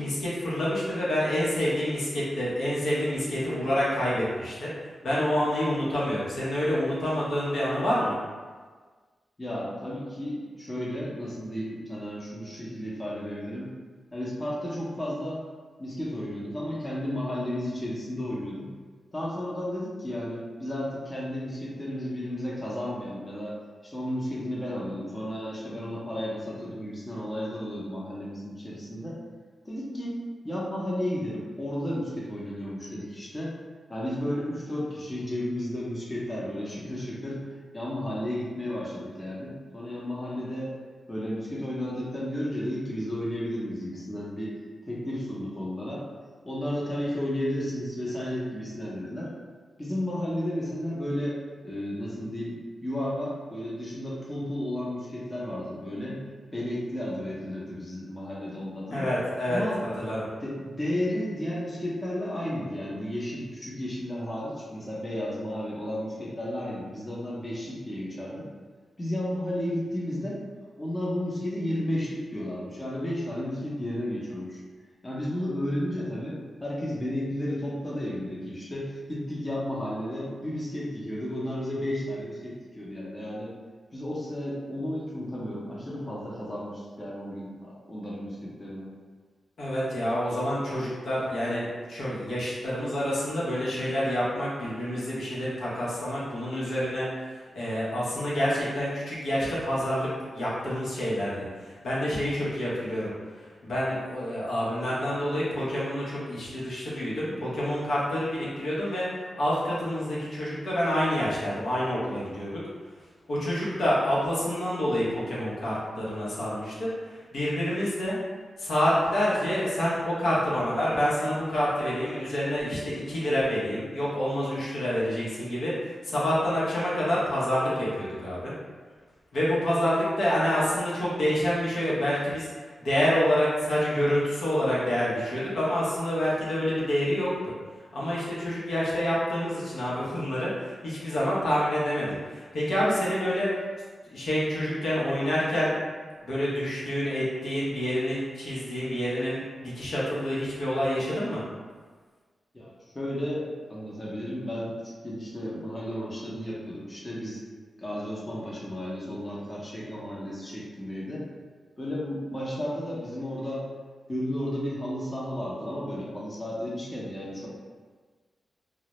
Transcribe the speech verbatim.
Misket fırlamıştı ve ben en sevdiğim miskette, en sevdiğim misketi vurarak kaybetmişti. Ben o anıyı unutamıyorum. Senin öyle unutamadığın bir anı var mı? Ya tabii ki şöyle, nasıl diyeyim sana, şunu şu şekilde ifade edebilirim. Ya biz parkta çok fazla misket oynuyorduk ama kendi mahallemiz içerisinde oynuyorduk. Daha sonradan dedik ki yani biz artık kendi misketlerimizi birbirimize kazanmayalım ya da işte onun misketini ben alıyordum. Sonra işte ben ona parayla satıyordum gibisinden olaylar oluyordu mahallemizin içerisinde. Dedik ki yan mahalleye gidelim. Orada da misket oynanıyormuş dedik işte. Ya biz böyle üç dört kişi cebimizde misketler böyle şıkır şıkır yan mahalleye gitmeye başladık yani. Sonra yan mahallede böyle misket oynadıklarını görünce dedik ki biz de oynayabilir miyiz gibisinden bir teklif sunduk onlara. Onlar da tabii ki oynayabilirsiniz vesaire gibisinden dediler. Bizim mahallede mesela böyle e, nasıl diyeyim yuvarlak böyle dışında pul pul olan misketler vardır böyle. Benekli adı verilirdi bizim mahallede onun adına. Evet, evet, Ama hatırladım. de- değeri diğer misketlerle aynıydı. Yani bu yeşil küçük yeşiller hariç mesela beyaz mavi olan misketlerle aynıydı. Bizde onlar beşlik diye geçerdi. Biz yan mahalleye gittiğimizde onlar bu miskete yirmi beşlik diyorlarmış. Yani beş tane misket yerine geçiyormuş. Yani biz bunu öğrenince tabii herkes beneklileri topladı evindeki işte. Gittik yan mahallede bir misket dikiyorduk. Onlar bize beş tane misket dikiyordu yani. Yani biz o sene onu hiç unutamıyorum. Aşırı fazla kazanmıştık yani o gün onların misketlerini. Evet ya, o zaman çocuklar yani şöyle yaşıtlarımız arasında böyle şeyler yapmak, birbirimizle bir şeyleri takaslamak, bunun üzerine e, aslında gerçekten küçük yaşta pazarlık yaptığımız şeylerdi. Ben de şeyi çok iyi hatırlıyorum. Ben e, abimlerden dolayı Pokemon'u çok içli dışlı büyüdüm. Pokemon kartları biriktiriyordum ve alt katımızdaki çocukla ben aynı yaştaydım. Aynı okula gidiyorduk. O çocuk da ablasından dolayı Pokemon kartlarına sarmıştı. Birbirimizle saatlerce sen o kartı bana ver, ben sana bu kartı vereyim, üzerine işte iki lira vereyim, yok olmaz üç lira vereceksin gibi sabahtan akşama kadar pazarlık yapıyorduk abi. Ve bu pazarlıkta yani aslında çok değişen bir şey yok. Belki biz değer olarak sadece görüntüsü olarak değer biçiyorduk ama aslında belki de öyle bir değeri yoktu. Ama işte çocuk yaşta yaptığımız için abi bunları hiçbir zaman tahmin edemedim. Peki abi senin böyle şey çocukken oynarken böyle düştüğün, ettiğin, bir yerini çizdiğin, bir yerinin dikiş atıldığı hiçbir olay yaşadın mı? Ya şöyle anlatabilirim. Ben küçükken işte mahalle maçlarını yapıyorduk. İşte biz Gazi Osman Paşa Mahallesi, onlar Karşıyaka Mahallesi şeklindeydi. Böyle maçlarda da bizim orada Gölün orada bir halı saha vardı ama böyle halı saha demişken yani çok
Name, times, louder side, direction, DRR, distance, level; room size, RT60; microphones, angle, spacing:
voice 1, 0.0-4.7 5.0-8.2 58.9-59.6 60.0-60.3 89.6-97.1 97.5-109.1 109.4-112.6 113.3-118.2 118.6-128.5 129.3-132.5 132.8-137.5 137.9-143.5 144.1-145.7 146.3-151.4, equal, 80° left, -8 dB, 0.7 m, -27 dB
voice 2, 9.4-13.7 14.1-15.4 15.8-18.7 19.1-23.6 23.8-29.2 29.7-30.2 30.4-33.6 33.9-37.4 37.7-40.7 41.1-44.6 44.9-46.0 46.4-49.3 49.8-56.2 56.5-59.1 59.5-59.8 60.4-68.5 69.0-70.4 70.8-74.6 75.0-83.5 83.9-88.9 152.5-157.4 157.8-161.3 161.8-163.6 164.1-167.5, left 1 dB, 30° left, -6 dB, 0.7 m, -33 dB
2.2 x 2.0 x 2.8 m, 1.5 s
cardioid pair, 55°, 0 cm